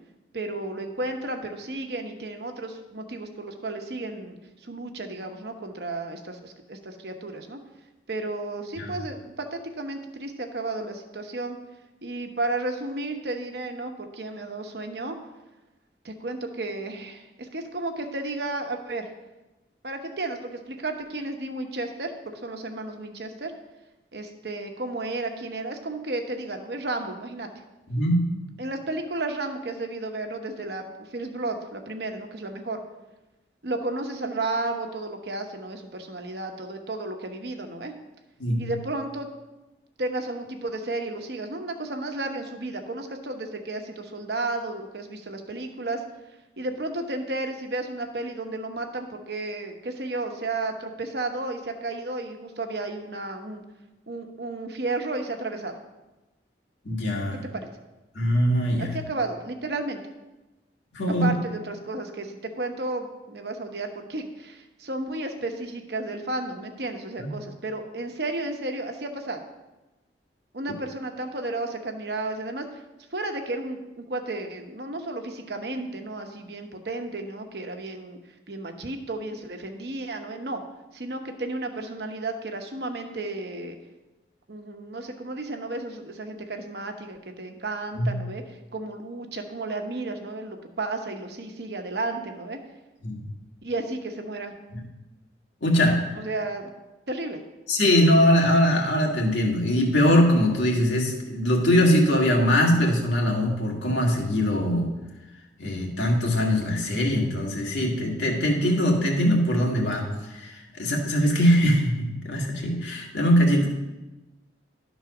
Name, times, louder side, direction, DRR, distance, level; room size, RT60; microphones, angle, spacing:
voice 1, 0.3-4.4 4.6-7.6 8.1-11.6 12.0-15.2 16.0-19.1 19.8-23.5 24.1-27.5 28.6-32.8 33.6-37.9 38.6-39.3 40.0-46.0 46.6-53.6 54.1-55.7 57.3-57.7 58.8-60.0 61.2-69.4 70.5-72.8 73.1-78.2 78.5-80.6 80.9-83.8 84.5-92.6 93.6-94.5 96.1-96.7 97.1-97.4, right 2 dB, 65° right, 5 dB, 1.0 m, -33 dB
voice 2, 27.9-28.2 38.4-38.7 56.9-57.4 58.2-58.9 60.9-61.3 67.2-67.3 88.0-88.1 93.0-93.2 95.6-96.1 97.7-104.9 105.6-113.7, equal, 90° left, -1 dB, 1.9 m, -22 dB
11.5 x 4.0 x 5.9 m, 1.1 s
head